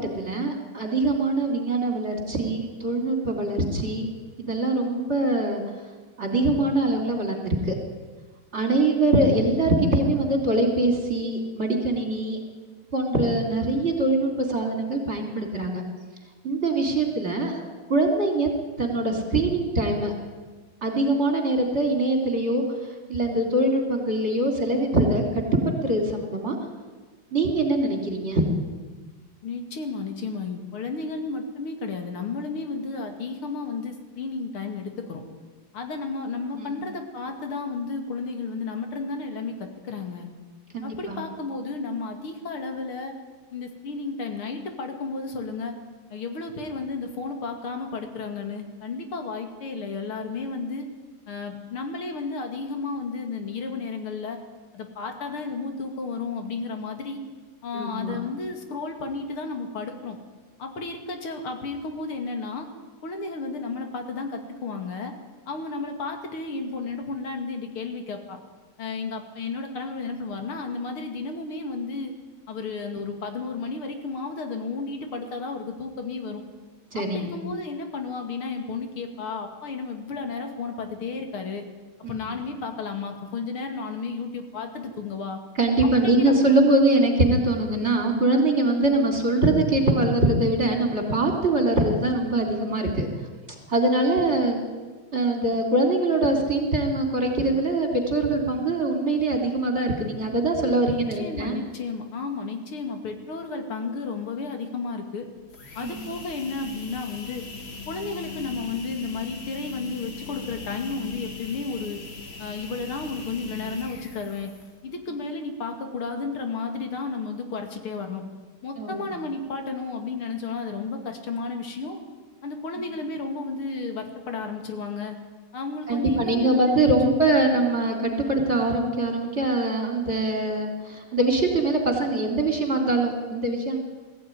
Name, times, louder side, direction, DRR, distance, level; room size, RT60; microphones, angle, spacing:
voice 1, 0.0-4.1 4.4-5.6 6.2-7.8 8.5-12.4 12.9-15.8 16.4-17.6 17.9-18.5 18.8-20.1 20.8-22.6 23.1-25.4 25.8-26.6 27.3-28.4 36.5-36.8 40.7-41.2 57.7-58.2 73.0-73.1 76.9-77.4 82.0-82.4 85.6-93.1 93.7-94.6 95.1-101.6 105.8-106.1 118.8-118.9 125.9-133.8, right 2 dB, 30° right, 3 dB, 3.5 m, -23 dB
voice 2, 29.4-35.2 35.7-40.3 40.8-43.1 43.5-45.7 46.1-50.9 51.3-54.4 54.7-57.2 57.6-60.2 60.6-62.7 63.0-65.1 65.5-68.4 68.8-72.1 72.5-76.4 76.9-81.6 82.0-85.4 86.0-86.5 100.9-105.3 105.7-107.4 107.9-112.0 112.4-114.5 114.8-118.2 118.6-122.0 122.4-125.1 125.5-127.2, left 4 dB, 90° left, 5 dB, 3.1 m, -32 dB
sound 1, 105.4-114.9, left 5 dB, 65° left, 3.1 m, -40 dB
20.5 x 15.0 x 9.9 m, 1.4 s
omnidirectional pair, 2.3 m